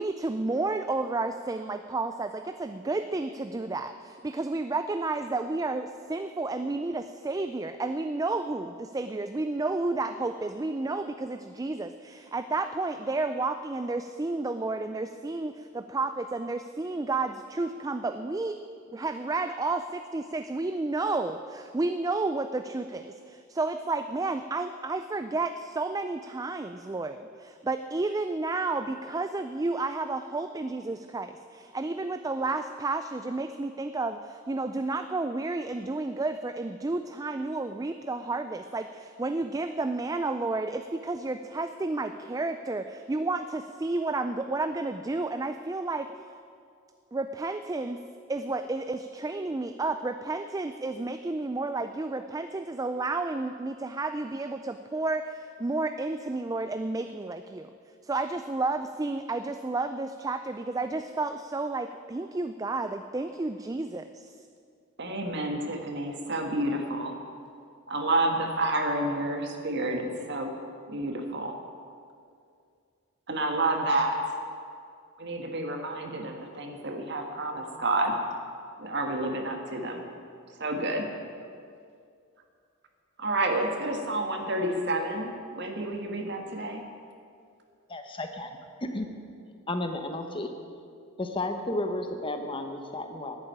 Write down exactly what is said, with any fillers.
need to mourn over our sin, like Paul says. Like, it's a good thing to do that because we recognize that we are sinful and we need a Savior, and we know who the Savior is. We know who that hope is. We know because it's Jesus. At that point, they're walking and they're seeing the Lord and they're seeing the prophets and they're seeing God's truth come. But we have read all sixty-six. We know, we know what the truth is. So it's like, man, I, I forget so many times, Lord. But even now, because of you, I have a hope in Jesus Christ. And even with the last passage, it makes me think of, you know, do not grow weary in doing good, for in due time you will reap the harvest. Like when you give the manna, Lord, it's because you're testing my character. You want to see what I'm what I'm going to do. And I feel like repentance is what is training me up. Repentance is making me more like you. Repentance is allowing me to have you be able to pour more into me, Lord, and make me like you. So I just love seeing, I just love this chapter because I just felt so like, thank you, God. Like, thank you, Jesus. Amen, Tiffany. So beautiful. I love the fire in your spirit. It's so beautiful. And I love that. We need to be reminded of the things that we have promised God. Are we living up to them? So good. All right, let's go to Psalm one thirty-seven. Wendy, will you read that today? Yes, I can. I'm in the N L T. Besides the rivers of Babylon, we sat and wept.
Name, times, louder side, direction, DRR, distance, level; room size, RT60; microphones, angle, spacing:
voice 1, 0.0-18.6 18.9-46.1 47.1-48.0 48.3-57.7 58.0-64.3, right 3 dB, 15° right, 9 dB, 0.3 m, -31 dB
voice 2, 65.0-67.2 67.9-70.5 70.9-71.6 73.3-74.3 75.2-78.2 78.8-80.0 80.6-81.1 83.2-86.8, right 2 dB, 55° right, 4 dB, 1.7 m, -29 dB
voice 3, 87.9-88.5 88.8-89.1 89.7-90.5 91.2-93.4, left 1 dB, 25° left, 5 dB, 1.0 m, -32 dB
11.0 x 8.8 x 10.0 m, 2.3 s
head